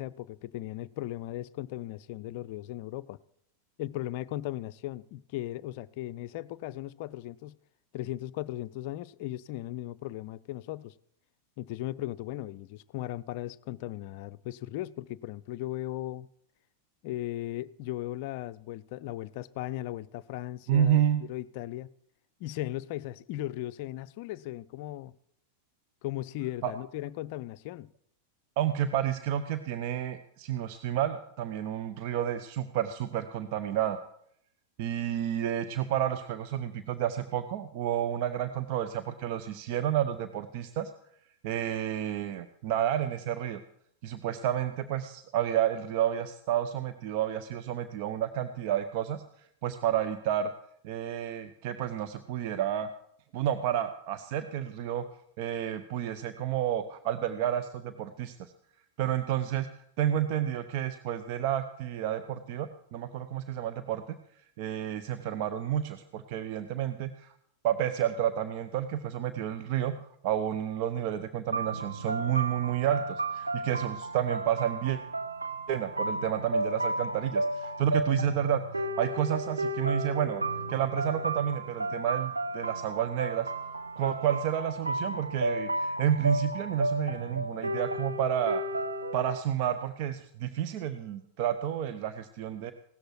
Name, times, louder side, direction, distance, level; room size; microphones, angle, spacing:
voice 1, 0.0-3.2 3.8-7.6 7.9-10.9 11.6-16.3 17.0-21.9 22.4-25.1 26.0-27.9, left 15 dB, 45° left, 0.5 m, -37 dB
voice 2, 20.7-21.2 26.6-26.7 28.6-34.0 34.8-40.9 41.4-43.6 44.0-49.2 49.6-50.5 50.8-52.9 53.3-55.0 55.4-58.5 59.0-59.7 60.0-64.2 64.6-67.3 67.6-70.0 70.2-75.0 75.7-80.4 80.7-83.5 84.0-88.6 89.1-92.7, right 10 dB, 45° right, 0.8 m, -30 dB
sound 1, 71.5-89.3, right 2 dB, 80° right, 1.1 m, -33 dB
17.0 x 13.0 x 4.7 m
figure-of-eight pair, 90°, 0 cm